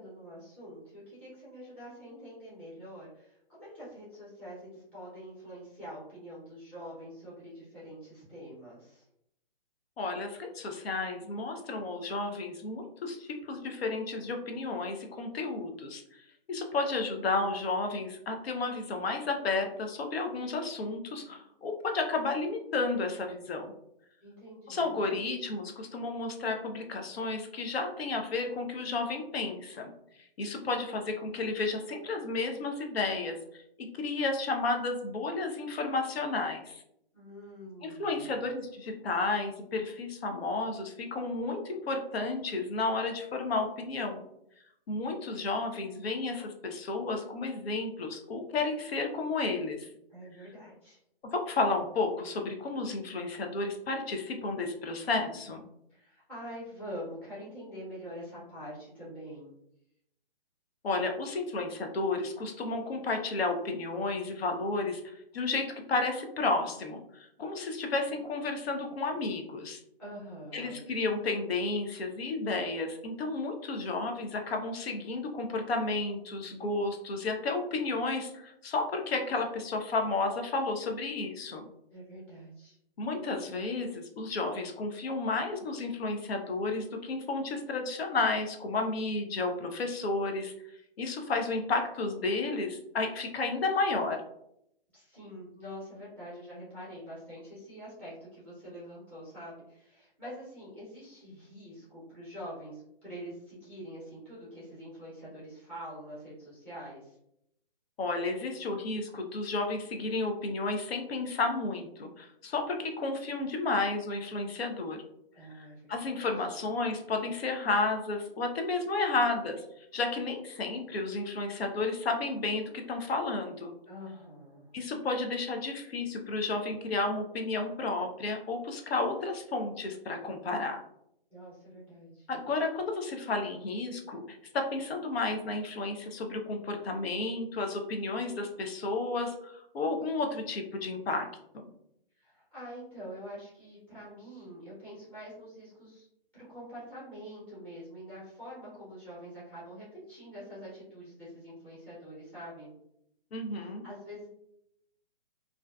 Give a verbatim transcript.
No assunto, eu queria que você me ajudasse a entender melhor como é que as redes sociais eles podem influenciar a opinião dos jovens sobre diferentes temas. Olha, as redes sociais mostram aos jovens muitos tipos diferentes de opiniões e conteúdos. Isso pode ajudar os jovens a ter uma visão mais aberta sobre alguns assuntos ou pode acabar limitando essa visão. Os Entendi. algoritmos costumam mostrar publicações que já têm a ver com o que o jovem pensa. Isso pode fazer com que ele veja sempre as mesmas ideias e crie as chamadas bolhas informacionais. Hum, Influenciadores digitais e perfis famosos ficam muito importantes na hora de formar opinião. Muitos jovens veem essas pessoas como exemplos ou querem ser como eles. é verdade. Vamos falar um pouco sobre como os influenciadores participam desse processo? Ai, vamos, quero entender melhor essa parte também. Olha, os influenciadores costumam compartilhar opiniões e valores de um jeito que parece próximo, como se estivessem conversando com amigos. Eles Aham, criam tendências e ideias, então muitos jovens acabam seguindo comportamentos, gostos e até opiniões só porque aquela pessoa famosa falou sobre isso. é verdade. Muitas vezes, os jovens confiam mais nos influenciadores do que em fontes tradicionais, como a mídia ou professores. Isso faz o impacto deles ai- ficar ainda maior. Sim, nossa, é verdade, eu já reparei bastante esse aspecto que você levantou, sabe. Mas, assim, existe risco para os jovens, para eles seguirem, assim, tudo que esses influenciadores falam nas redes sociais? Olha, existe o risco dos jovens seguirem opiniões sem pensar muito, só porque confiam demais no influenciador. Ah, é As verdade. informações podem ser rasas ou até mesmo erradas, já que nem sempre os influenciadores sabem bem do que estão falando. Aham. Isso pode deixar difícil para o jovem criar uma opinião própria ou buscar outras fontes para comparar. Nossa, é verdade. Agora, quando você fala em risco, está pensando mais na influência sobre o comportamento, as opiniões das pessoas ou algum outro tipo de impacto? Ah, então, eu acho que para mim, eu penso mais nos riscos para o comportamento mesmo e na forma como os jovens acabam repetindo essas atitudes desses influenciadores, sabe. Uhum. Às vezes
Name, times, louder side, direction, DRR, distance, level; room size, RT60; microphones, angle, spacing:
voice 1, 0.0-9.0 24.2-25.0 37.1-38.4 50.1-51.0 55.9-59.5 70.0-70.8 81.9-82.8 94.9-107.2 115.3-116.5 123.9-124.7 131.3-132.4 142.1-146.1 146.3-152.7 153.5-154.3, equal, 5° left, -10 dB, 0.7 m, -45 dB
voice 2, 10.0-16.2 16.5-23.7 24.7-29.9 30.2-36.8 37.8-44.2 44.9-49.9 51.2-55.7 60.8-69.8 70.5-81.7 83.0-90.5 91.0-94.2 108.0-115.0 115.5-123.8 124.7-130.8 132.3-141.3 141.5-141.6 153.3-153.8, left 3 dB, 85° left, 4 dB, 0.6 m, -32 dB
2.4 x 2.2 x 2.3 m, 0.77 s
hypercardioid pair, 155°, 30 cm